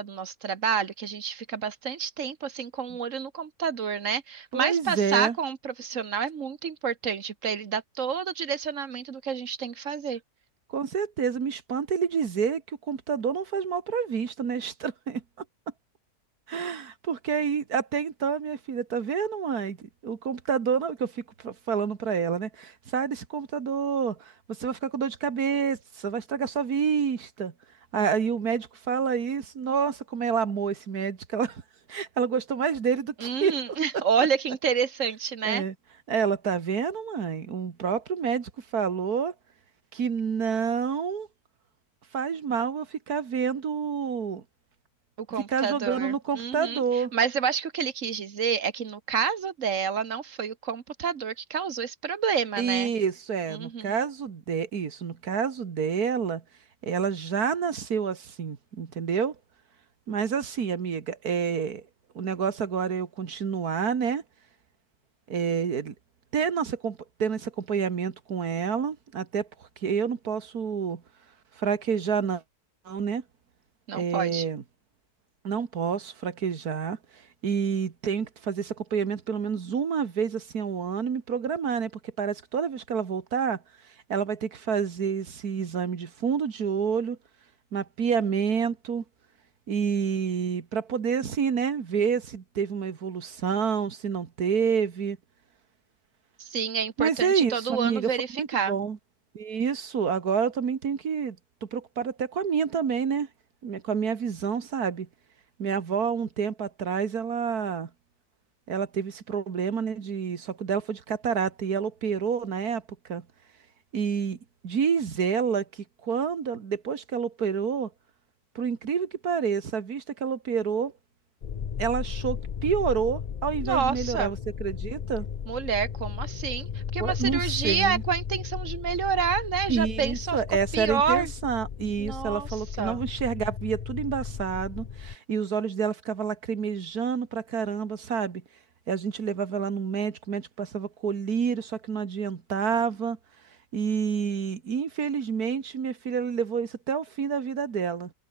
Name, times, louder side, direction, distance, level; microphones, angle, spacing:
voice 1, 0.0-10.2 33.2-35.6 45.2-52.9 53.5-54.0 73.9-74.4 96.4-98.8 123.6-124.3 125.5-130.4 130.7-131.3 132.0-132.5 132.8-133.0, right 7 dB, 60° right, 1.6 m, -29 dB
voice 2, 4.5-5.4 10.7-15.2 16.5-27.5 27.9-31.6 31.9-33.6 35.4-35.7 36.1-39.3 39.9-41.3 42.1-44.4 45.5-47.1 52.6-56.4 56.8-59.4 60.1-61.8 62.2-64.2 65.3-65.9 66.3-69.5 69.8-71.0 71.6-72.4 72.9-73.2 73.9-74.6 75.4-81.9 82.2-83.6 84.1-87.2 87.7-89.0 89.7-95.2 97.0-99.0 99.3-101.4 101.7-103.3 103.6-105.1 105.6-107.9 108.7-112.8 113.1-113.2 113.9-114.4 114.6-117.9 118.6-120.9 121.8-125.3 127.0-128.0 129.7-138.4 138.9-143.2 143.7-148.1, right 6 dB, 85° right, 2.2 m, -28 dB
sound 1, 121.4-135.1, left 7 dB, 55° left, 0.4 m, -35 dB
omnidirectional pair, 1.6 m